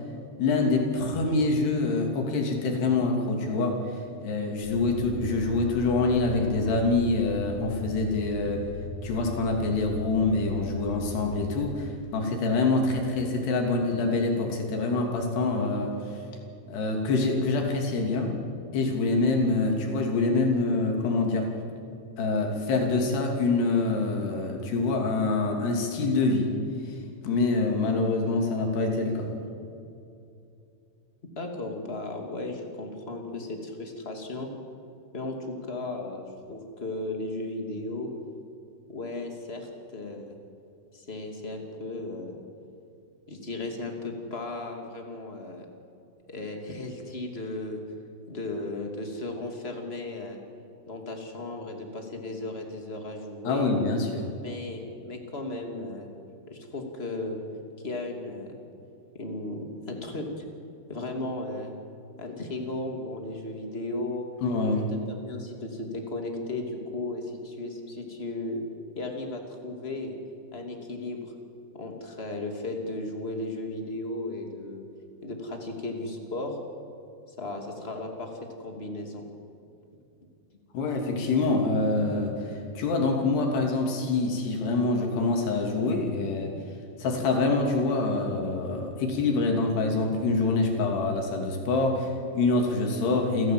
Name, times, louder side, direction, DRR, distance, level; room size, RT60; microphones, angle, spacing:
voice 1, 0.4-3.8 4.2-8.7 9.0-16.2 16.7-18.3 18.7-21.5 22.2-26.5 27.2-29.3 53.4-54.3 64.4-64.9 80.7-86.5 87.0-93.5, left 3 dB, 85° left, 2 dB, 5.0 m, -25 dB
sound 1, 4.6-12.1, left 3 dB, 65° left, 2.7 m, -38 dB
voice 2, 31.4-34.5 35.1-38.1 38.9-40.4 40.9-42.4 43.3-45.7 46.3-47.8 48.3-50.4 50.9-53.7 54.4-56.1 56.5-57.4 57.8-58.6 59.1-60.4 60.9-61.7 62.2-64.2 64.9-68.6 69.0-70.1 70.5-71.3 71.7-74.8 75.2-76.6 77.4-79.2, left 2 dB, 20° left, 3 dB, 1.9 m, -35 dB
29.0 x 14.5 x 7.7 m, 2.6 s
omnidirectional pair, 4.6 m